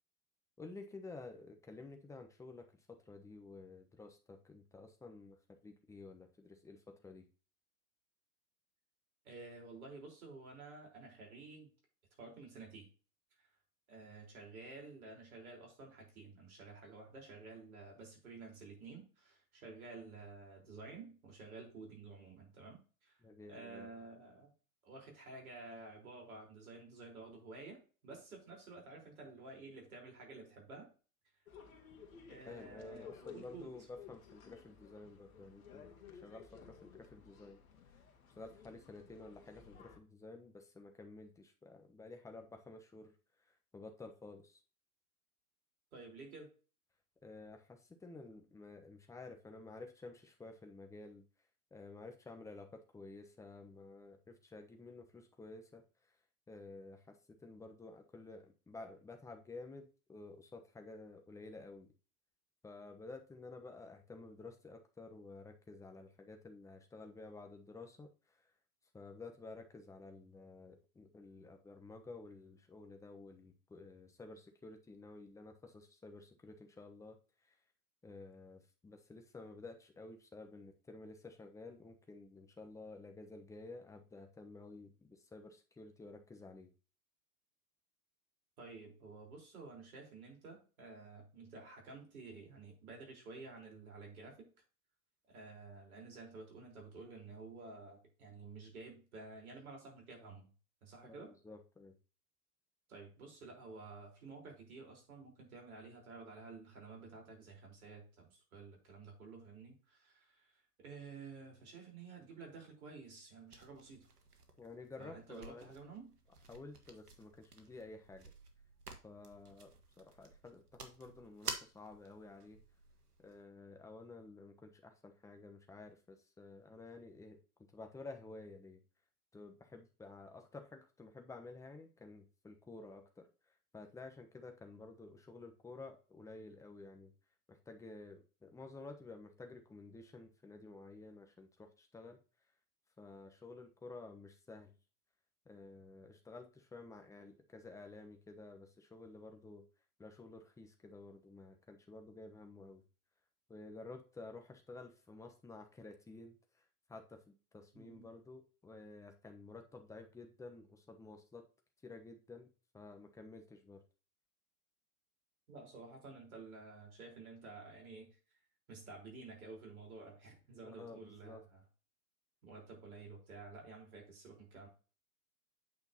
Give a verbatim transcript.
قُل لي كده كلّمني كده عن شغلك الفترة دي ودراستك، أنت أصلًا خرّيج إيه والّا بتدرس إيه الفترة دي؟ آآ والله بُص، هو أنا أنا خريج اتخرّجت من سنتين، آآ شغّال أنا شغّال أصلًا حاجتين، أنا مش شغّال حاجة واحدة، شغّال آه، بس freelance الاتنين، شغّال design وشغّال coding عمومًا تمام، ده جامد أوي. آآ واخد حاجة عبارة عن design، design ده برضه هواية، بس في نفس الوقت عارف أنت اللي هو إيه، اللي بتعمل الحاجة اللي بتحبها، فاهم أيوه، أنا آآ أصلًا برضه والcode. بافهم في الgraphic design برضه، يعني يمكن كنت شغّال فترة في الgraphic design، اشتغلت حوالي سنتين والّا حاجة في الgraphic design بس ما كمّلتش بقى، بقى لي حوالي أربعة، خمس شهور مبطّل خالص. طيب ليه كده؟ آآ حسّيت إن الم مش عارف، أنا ما عرفتش أمشي شوية في المجال، آآ ما عرفتش أعمل علاقات كويسة، ما عرفتش أجيب منّه فلوس كويسة. آآ حسّيت إن برضه كل ب باتعب جامد آآ قصاد حاجة قليلة أوي، فبدأت إن أنا بقى أهتم بدراستي أكتر وأركّز على الحاجات اللي هاشتغل بيها بعد الدراسة، فبدأت بقى أركّز على ال البرمجة والشغل ده والك الcyber security، ناوي إن أنا أتخصص في الcyber security إن شاء الله. آآ ف بس لسه ما بدأتش أوي بسبب إن الترم لسه شغّال، ممكن إن شاء الله الأجازة الجاية أبدأ أهتم أوي بالcyber security وأركّز عليه. طيب هو بُص، هو أنا شايف إن أنت آآ أنت حكمت يعني بدري شوية عن ال على الجرافيك، آآ لإن زي أنت بتقول أنت بتقول إن هو يعني مش جايب يعني بمعنى أصح مش جايب همّه، صح آه كده؟ بالضبط أيوه. طيب بُص، لأ هو في مواقع كتير أصلًا ممكن تعمل عليها تعرض عليها الخدمات بتاعتك زي خمسات، مستقل، الكلام ده كله فاهمني؟ آآ فشايف إن هي هتجيب لك دخل كويس، يعني مش حاجة بسيطة، يعني جرّبت فأنت جرّبت والله، حاجة منهم؟ حاولت بس ما كانش بييجي لي أي حاجة، فبصراحة اتح اتخذت برضه إن المنافسة صعبة أوي عليه، آآ أو أنا اللي ما كنتش أحسن حاجة مش عارف، بس آه، أنا يعني إيه، كنت باعتبرها هواية ليّا، كنت باحب أكتر حاجة كنت باحب أعملها يعني كان في الكورة أكتر، فهتلاقي عشان كده كان برضه شغل الكورة قليل أوي يعني، محتاج معظم الوقت بيبقى محتاج recommendation في نادي معين عشان تروح تشتغل، فشغل الكورة مش سهل. آآ اشتغلت شوية مع إعل كذا إعلامي كده، بس شغل برضه اللي هو شغل رخيص كده برضه، ما كانش برضه جايب هَمّه أوي. وجرّبت أروح أشتغل في مصنع كراتين، حتى في التصميم إمم. برضه، وكان مرتب ضعيف جدًا قصاد مواصلات كتيرة جدًا، فما كمّلتش برضه. لأ صراحةً أنت ال شايف إن أنت يعني مستعبدينك أوي في الموضوع زي ما أنت آه بتقول بالضبط. مرتب قليل وبتاع، لأ يا عم فاكس سيبك من الكلام ده.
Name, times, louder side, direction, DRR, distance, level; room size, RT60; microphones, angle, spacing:
voice 1, 0.6-7.3 23.2-23.9 32.5-37.6 37.9-38.0 38.4-43.1 43.4-44.6 47.2-51.2 51.7-56.1 56.5-57.2 57.4-61.9 62.6-68.5 68.9-77.6 78.0-86.7 101.0-102.0 114.6-115.7 116.5-118.3 119.0-122.6 123.2-128.8 129.3-137.1 137.5-142.2 143.0-144.8 145.4-149.6 150.0-152.8 153.5-161.4 161.8-162.5 162.7-163.8 170.6-171.4, left 3 dB, 5° left, 4 dB, 0.9 m, -52 dB
voice 2, 9.2-11.7 12.2-12.9 13.4-13.5 13.9-23.2 23.5-24.5 24.8-30.9 32.3-33.7 45.9-46.5 88.6-94.5 95.3-100.5 100.8-101.4 102.9-114.1 115.0-116.1 157.7-158.1 165.5-168.2 168.7-171.6 172.4-174.7, right 3 dB, 65° right, 1 dB, 4.3 m, -52 dB
sound 1, 31.5-40.0, left 7 dB, 65° left, 1.7 m, -56 dB
sound 2, 113.5-123.4, right 4 dB, 85° right, 1.5 m, -51 dB
8.6 x 6.1 x 2.8 m, 0.35 s
hypercardioid pair, 110°, 45 cm